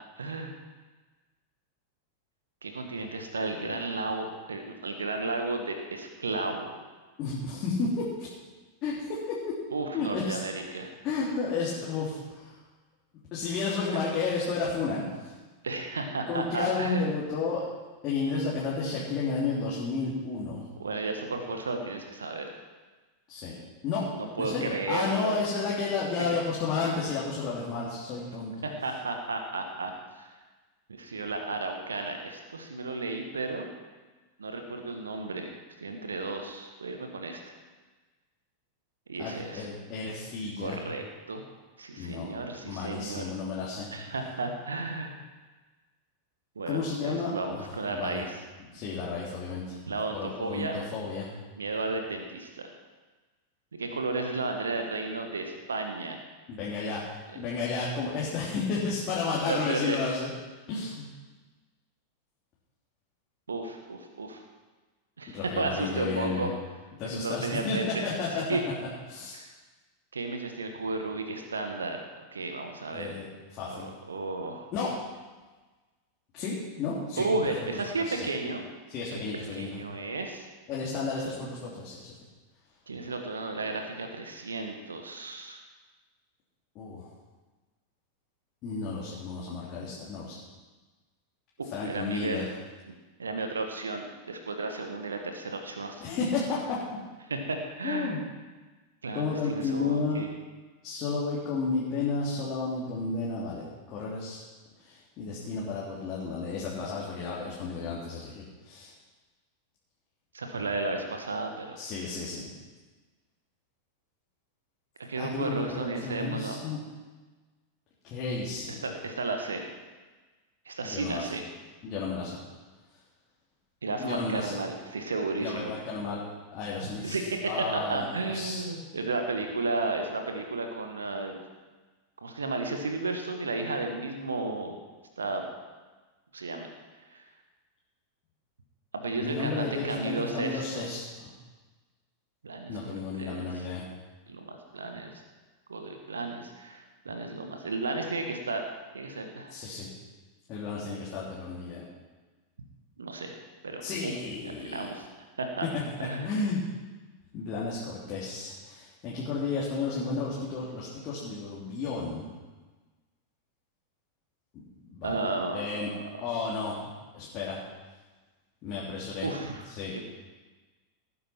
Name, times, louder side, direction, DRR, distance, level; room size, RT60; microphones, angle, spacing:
voice 1, 0.2-0.5 2.6-6.7 9.7-11.0 13.9-14.0 15.6-17.0 20.8-22.5 24.1-25.3 26.2-26.3 26.8-26.9 28.6-30.3 30.9-33.7 34.4-35.5 35.8-37.4 39.1-39.7 40.6-41.4 41.8-43.2 43.9-45.2 46.5-48.4 49.8-50.8 51.6-52.7 53.8-56.2 57.3-57.4 59.3-60.0 63.5-64.4 65.2-66.6 67.1-68.1 68.5-68.6 69.3-69.5 70.1-73.2 73.6-74.7 77.2-78.6 79.1-80.5 82.9-85.6 91.8-92.4 93.2-96.0 97.3-98.2 99.0-100.3 110.3-111.8 115.0-116.6 118.7-119.7 120.6-121.4 123.8-125.7 127.0-131.4 132.2-134.8 135.2-135.5 136.3-136.7 137.1-137.2 139.0-140.9 142.4-143.6 144.3-145.1 145.7-148.7 148.9-149.5 153.0-153.3 153.6-154.1 154.4-155.1 155.4-155.7 156.0-156.3 165.0-166.1 169.2-170.0, right 3 dB, 75° right, 5 dB, 1.5 m, -33 dB
voice 2, 7.2-8.3 8.8-9.1 9.9-10.4 11.0-12.5 13.3-15.3 16.3-17.6 18.0-20.6 23.3-23.5 23.8-24.0 24.4-28.7 39.2-40.8 41.9-42.3 42.6-43.9 46.7-48.2 48.6-49.8 50.1-51.3 56.5-57.0 57.3-60.3 60.7-61.0 65.3-66.5 67.0-68.4 69.1-69.4 72.9-73.3 73.5-73.9 74.7-74.9 76.3-77.5 78.0-78.2 78.9-79.8 80.7-82.1 86.7-87.1 88.6-90.4 91.7-92.5 96.0-96.6 97.8-98.2 99.1-100.3 100.8-104.4 104.8-108.9 111.8-112.5 115.2-116.8 118.0-118.8 120.8-121.3 121.8-122.4 124.0-124.6 125.4-126.2 126.5-127.2 127.5-128.6 139.2-141.3 142.7-143.8 149.5-149.9 150.5-151.8 153.8-154.9 156.2-156.6 157.3-162.3 164.5-165.2 165.5-165.9 166.2-167.6 168.6-169.3 169.8-169.9, left 4 dB, 35° left, -6 dB, 3.2 m, -32 dB
18.5 x 10.0 x 4.5 m, 1.3 s
figure-of-eight pair, 90°, 0 cm